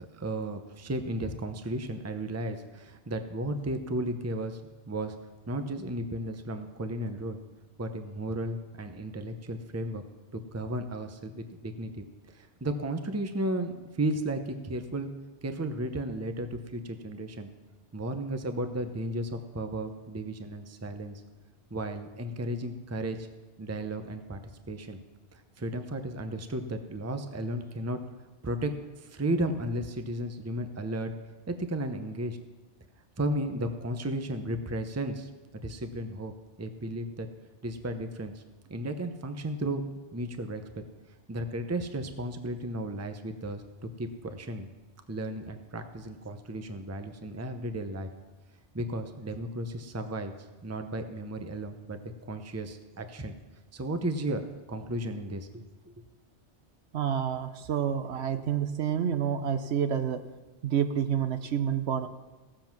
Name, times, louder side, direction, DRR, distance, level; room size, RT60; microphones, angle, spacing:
voice 1, 0.1-4.6 4.9-5.1 5.5-7.4 7.8-10.0 10.3-15.1 15.4-17.5 17.9-21.2 21.7-23.3 23.6-24.4 24.7-25.0 25.3-28.0 28.4-28.7 29.0-31.1 31.5-32.4 33.2-36.3 36.6-37.3 37.6-38.4 38.7-39.8 40.1-40.8 41.3-43.6 44.0-44.7 45.1-48.1 48.7-50.3 50.6-53.4 53.7-54.4 54.7-55.9, right 1 dB, 15° right, 8 dB, 0.6 m, -34 dB
voice 2, 56.9-60.2 60.6-62.1, right 8 dB, 70° right, 9 dB, 1.0 m, -28 dB
16.0 x 7.5 x 6.0 m, 1.2 s
omnidirectional pair, 1.2 m